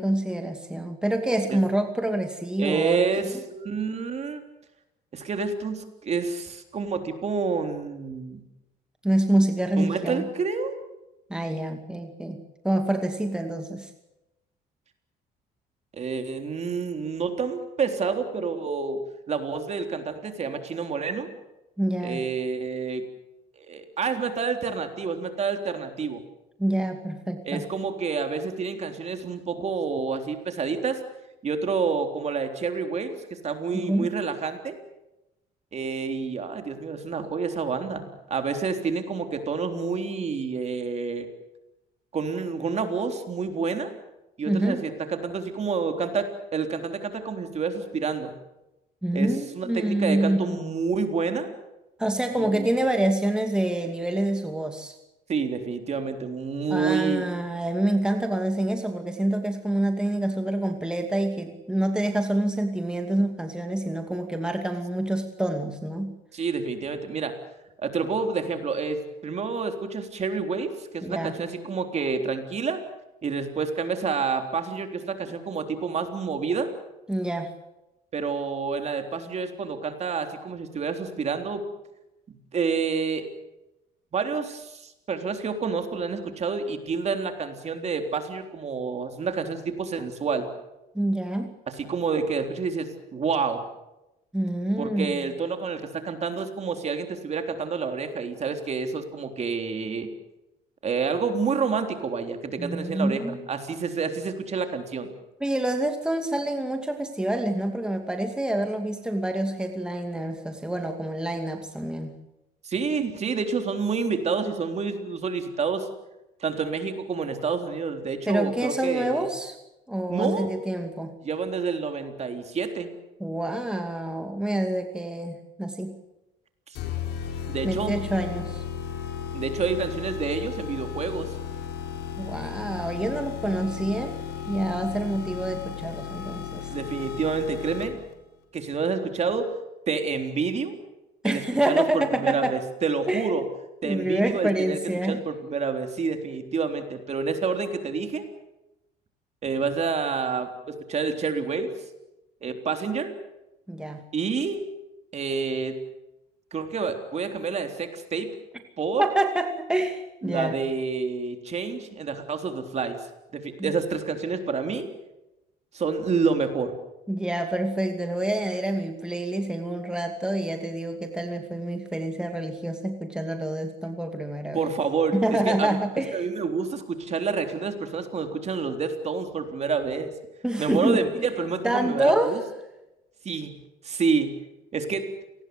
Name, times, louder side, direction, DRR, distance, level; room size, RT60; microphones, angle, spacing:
voice 1, 0.0-3.3 9.0-10.2 11.3-12.4 12.6-13.9 21.8-22.2 26.6-27.6 33.7-34.1 44.5-44.8 49.0-50.6 52.0-54.9 56.7-66.1 71.0-71.3 77.1-77.5 90.9-91.5 94.3-95.2 102.6-103.4 105.4-112.1 118.3-119.5 119.9-121.1 123.2-125.9 127.6-128.6 132.2-134.2 134.5-136.7 141.2-142.5 143.1-143.3 143.8-145.2 153.7-154.0 159.0-160.6 163.6-163.7 167.1-174.7 175.1-176.2 180.4-181.2 181.6-182.4, right 1 dB, 5° right, 4 dB, 2.4 m, -27 dB
voice 2, 2.6-4.4 5.1-8.4 9.8-10.7 15.9-19.0 19.3-21.3 22.0-23.0 23.6-26.2 27.5-31.0 31.4-34.8 35.7-41.3 42.1-43.9 44.4-48.3 49.1-51.5 52.3-52.7 55.3-57.3 66.3-67.3 67.8-72.8 73.2-76.7 78.1-81.6 82.3-83.2 84.1-90.5 91.7-93.6 94.8-100.1 100.8-105.1 112.6-115.9 116.4-119.3 120.1-120.5 121.2-122.9 126.7-126.8 127.5-127.9 129.3-131.3 136.7-138.0 138.5-139.5 139.9-140.8 141.2-143.4 143.8-144.8 145.0-148.3 149.4-151.7 152.4-153.2 154.1-154.6 155.1-155.7 156.5-158.3 158.8-159.1 160.2-163.0 163.3-164.9 165.7-166.7 174.5-175.8 176.1-180.1 180.6-182.4 183.3-183.6 183.8-184.3 184.7-185.1, right 5 dB, 40° right, 6 dB, 3.7 m, -28 dB
sound 1, 126.8-138.1, left 8 dB, 80° left, 4.9 m, -35 dB
28.0 x 19.5 x 7.9 m, 0.96 s
cardioid pair, 110°, 17 cm